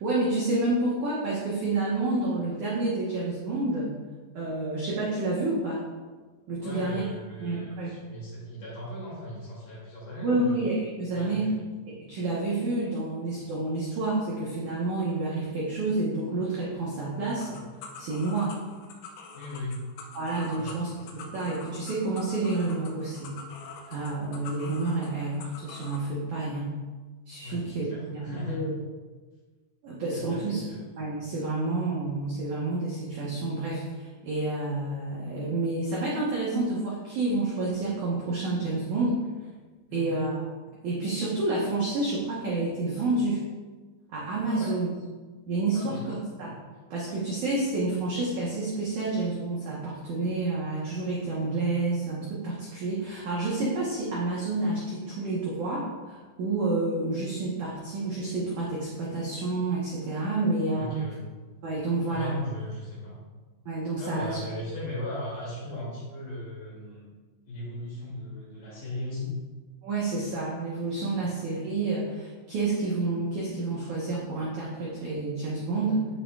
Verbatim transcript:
Ouais, mais tu sais même pourquoi? Parce que finalement, dans le dernier des James Bond, heu, je sais pas, tu l'as vu ou pas? Le tout Ouais, dernier? le Ouais, le ouais. il il c'est il date un peu, non? Enfin, il est sorti il y a plusieurs années, Oui, non, oui, oui, déjà? il y a quelques Ouais, années OK. et tu l'avais vu dans l'his dans l'histoire, c'est que finalement, il lui arrive quelque chose et donc l'autre, elle prend sa place, c'est moi. Oui, oui. Voilà, donc je pense que c'est ça et puis tu sais comment c'est les rumeurs aussi. Ah, heu, les rumeurs, elles elles partent sur un feu de paille, hein. Il suffit Ouais, c'est qu'il clair. y en a deux heu, parce qu'en C'est plus, sûr. ouais, c'est vraiment c'est vraiment des situations bref et heu, mais ça va être intéressant de voir qui ils vont choisir comme prochain James Bond et heu Mmh. et puis surtout la franchise, je crois qu'elle a été vendue à Ah ouais? Amazon. Il y a une Ah histoire comme d'accord. ça. Parce que tu sais, c'est une franchise qui est assez spéciale, James Bond. Ça appartenait à elle a toujours été anglaise, c'est un truc particulier. Alors je sais pas si Amazon a acheté tous les droits ou heu, juste une partie ou juste les droits d'exploitation et cetera, mais heu, OK, ouais. ouais, donc Ouais, voilà. non, je je sais pas. Ouais, donc Non, ça mais a à vérifier, mais ouais, à à suivre un petit peu le, mmh, l'évolution de de la série aussi. Ouais, c'est ça, l'évolution de la série, heu, qui est-ce qu'ils vont qui est-ce qu'ils vont choisir pour interpréter James Bond.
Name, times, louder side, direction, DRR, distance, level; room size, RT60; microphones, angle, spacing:
voice 1, 0.0-4.0 4.3-5.8 6.5-7.0 7.4-7.9 10.2-11.4 11.9-17.6 18.0-18.6 20.1-23.4 23.9-26.7 27.3-28.7 29.8-30.7 31.0-39.2 39.9-40.4 40.8-43.4 44.1-44.9 45.5-46.5 46.9-61.0 61.6-62.4 63.6-64.4 69.8-76.1, right 2 dB, 80° right, -5 dB, 1.7 m, -29 dB
voice 2, 6.6-10.6 11.1-11.5 19.3-19.8 20.5-20.9 27.4-28.6 30.1-30.8 39.9-40.1 44.5-44.7 45.7-46.1 60.7-61.2 62.1-63.2 64.0-67.1 67.5-69.3 71.2-71.3, left 1 dB, 45° left, -6 dB, 3.7 m, -37 dB
sound 1, 17.4-26.1, left 5 dB, 75° left, 2.9 m, -45 dB
9.2 x 9.0 x 2.4 m, 1.4 s
omnidirectional pair, 5.4 m